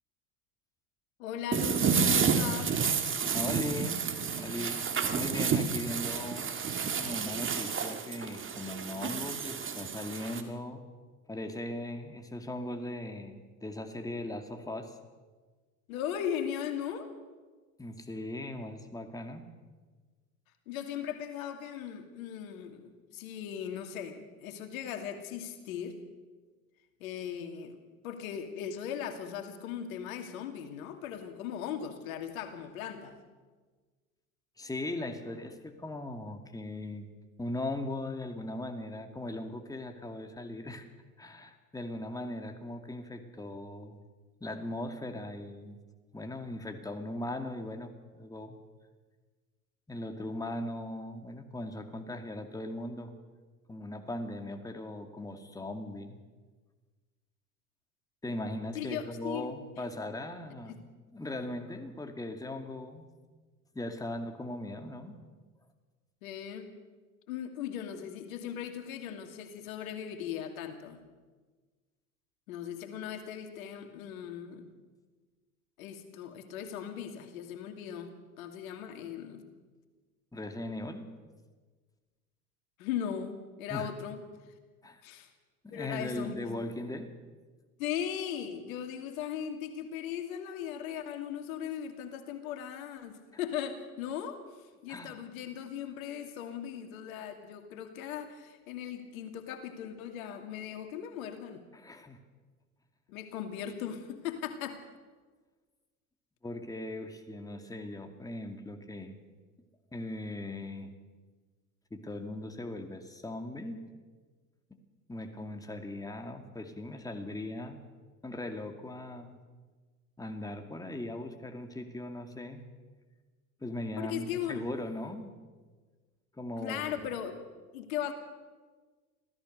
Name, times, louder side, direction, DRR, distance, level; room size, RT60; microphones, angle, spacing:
voice 1, 1.2-2.7 15.9-17.1 20.7-26.0 27.0-27.8 28.0-33.2 58.7-59.5 60.7-60.8 66.2-66.7 67.3-71.0 72.5-74.7 75.8-78.1 78.4-79.4 82.8-84.2 85.0-85.3 85.7-86.5 87.8-94.4 94.8-101.6 103.1-104.8 124.0-124.7 126.6-127.4 127.7-128.1, left 9 dB, 65° left, 6 dB, 2.7 m, -38 dB
sound 1, 1.5-10.4, right 6 dB, 25° right, 2.2 m, -30 dB
voice 2, 3.3-4.1 4.3-6.5 6.9-10.8 11.3-15.0 17.8-19.5 34.6-37.1 37.4-40.9 41.2-44.0 44.4-45.8 46.1-48.6 49.9-53.1 53.7-56.2 58.2-60.8 61.1-63.1 63.7-65.2 80.3-81.1 83.7-83.9 84.8-85.0 85.6-87.1 94.9-95.2 101.7-102.2 106.4-109.2 109.9-110.9 111.9-113.8 114.7-114.8 115.1-117.8 118.2-119.4 120.2-122.6 123.6-125.3 126.3-126.9, left 1 dB, 10° left, 5 dB, 2.3 m, -39 dB
26.0 x 16.5 x 6.7 m, 1.4 s
figure-of-eight pair, 75°, 45 cm